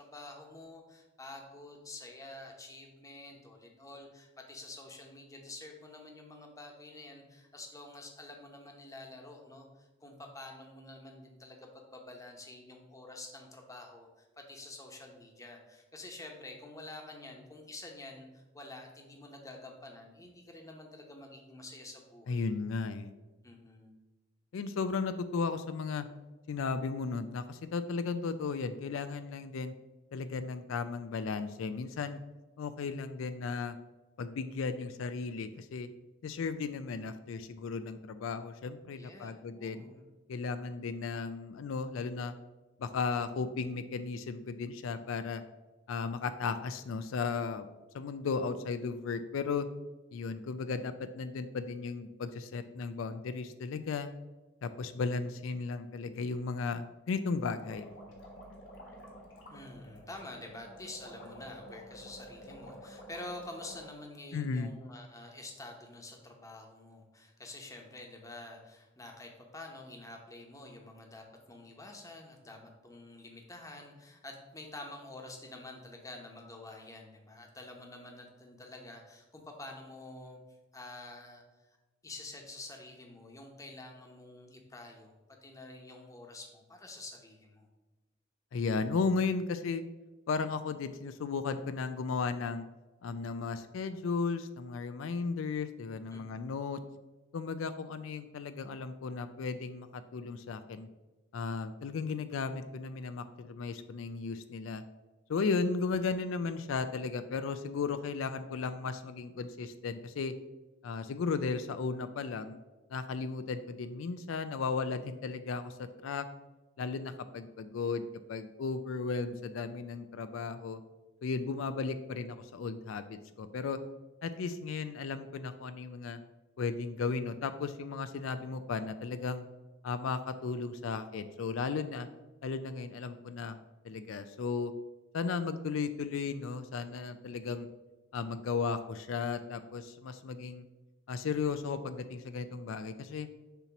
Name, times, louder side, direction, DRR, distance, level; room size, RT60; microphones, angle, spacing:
voice 1, 0.0-14.1 14.4-22.5 23.4-24.0 38.9-40.1 59.5-80.4 80.7-81.4 82.0-87.7 96.1-96.2, left 2 dB, 15° left, 2 dB, 0.9 m, -48 dB
voice 2, 22.3-23.1 24.5-26.1 26.5-29.7 30.1-32.2 32.6-33.8 34.2-35.9 36.2-39.8 40.3-42.3 42.8-45.4 45.9-47.7 47.9-49.7 50.1-54.1 54.6-57.9 64.3-64.7 88.5-89.8 90.3-92.6 93.0-96.8 97.3-100.9 101.3-104.8 105.3-110.3 110.8-112.6 112.9-116.3 116.8-120.8 121.2-123.8 124.2-126.2 126.6-129.4 129.8-132.1 132.4-133.6 133.8-134.7 135.1-137.7 138.1-140.7 141.1-143.3, left 4 dB, 80° left, 11 dB, 0.4 m, -35 dB
sound 1, 57.6-63.8, equal, 65° left, 1.5 m, -50 dB
6.9 x 2.9 x 5.9 m, 1.1 s
head